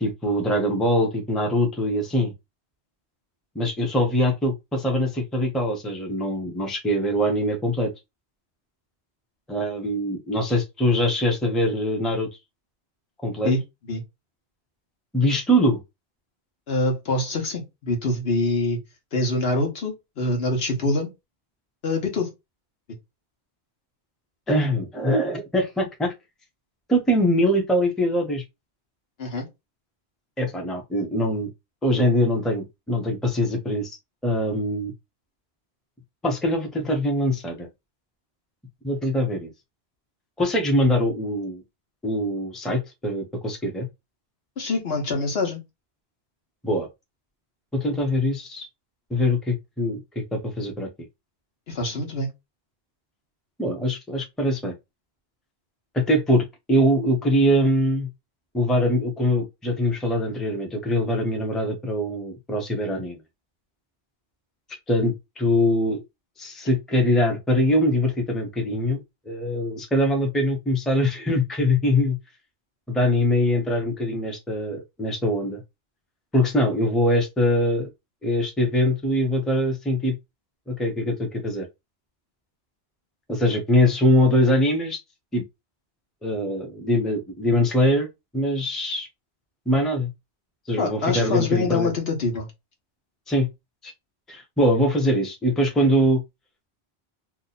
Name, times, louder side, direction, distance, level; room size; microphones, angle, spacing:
voice 1, 0.0-2.3 3.5-7.9 9.5-12.3 13.2-13.5 15.1-15.8 24.5-26.1 26.9-28.4 30.4-31.5 31.8-34.0 34.2-34.9 36.2-37.7 38.8-39.5 40.4-41.6 42.0-43.9 46.6-46.9 47.7-48.7 49.1-50.9 53.6-54.7 55.9-58.1 58.5-63.2 64.9-66.0 66.4-69.0 69.3-72.2 72.9-75.6 76.3-77.9 78.2-80.2 80.7-81.7 83.3-85.0 85.3-85.4 86.2-88.1 88.3-89.1 89.7-90.1 90.7-91.9 93.3-93.5 93.8-93.9 94.3-96.2, left 1 dB, ahead, 0.7 m, -23 dB
voice 2, 16.7-18.8 19.1-21.1 21.8-22.3 29.2-29.5 44.6-45.6 51.7-52.3 90.8-92.5, left 2 dB, 70° left, 1.3 m, -25 dB
2.8 x 2.4 x 3.9 m
omnidirectional pair, 1.1 m